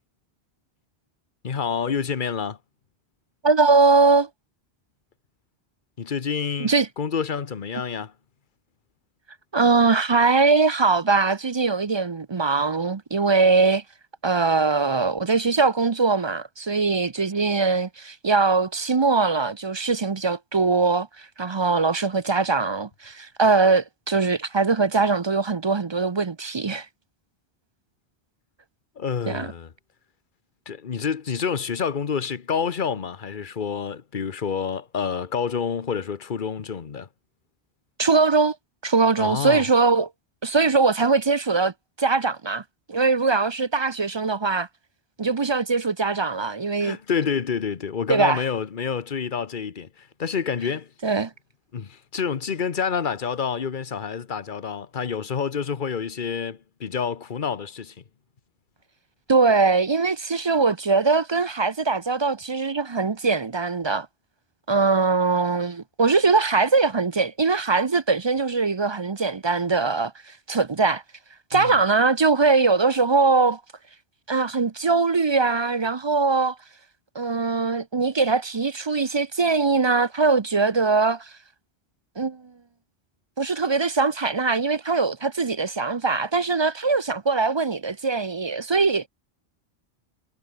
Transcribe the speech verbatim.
你好，又见面了。Hello，你最近你最工作上怎么样呀？嗯，还好吧，最近有一点忙，因为呃我在学校工作嘛，所以最近要期末了，就事情比较多，然后老师和家长，呃，就是孩子和家长都有很多很多的问题，这样。呃，这你这你这种学校工作是高校吗？还是说，比如说呃高中或者说初中这种的？初高中，初高中，所以哦，说，所以说我才会接触到家长嘛。因为如果要是大学生的话，你就不需要接触家长了，因为对对对对对，我刚刚没对吧？有没有注意到这一点，但是感觉对，这种既跟家长打交道，又跟小孩子打交道，他有时候就是会有一些比较苦恼的事情。对，因为其实我觉得跟孩子打交道其实是很简单的。嗯，我是觉得孩子也很简，因为孩子本身就是一个很简单的存在。家长嗯，呢，就会有的时候，啊，很焦虑啊，然后，嗯，你给他提出一些建议呢，他又觉得，嗯，不是特别的想采纳，因为他有他自己的想法，但是呢，他又想过来问你的建议，所以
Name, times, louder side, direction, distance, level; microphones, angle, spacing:
voice 1, 1.4-2.6 6.0-6.7 7.0-8.1 29.0-29.7 30.7-37.1 39.2-39.7 46.8-50.9 51.7-58.0 71.5-71.8, left 6 dB, 50° left, 1.2 m, -28 dB
voice 2, 3.4-4.3 6.6-6.9 9.5-13.8 14.2-26.9 29.3-29.5 38.0-38.6 38.8-40.1 40.4-41.7 42.0-42.6 42.9-44.7 45.2-47.0 48.1-48.4 51.0-51.3 59.3-64.1 64.7-71.0 71.5-73.6 74.3-76.6 77.1-81.3 82.2-82.4 83.4-89.1, right 4 dB, 30° right, 0.6 m, -21 dB
omnidirectional pair, 1.1 m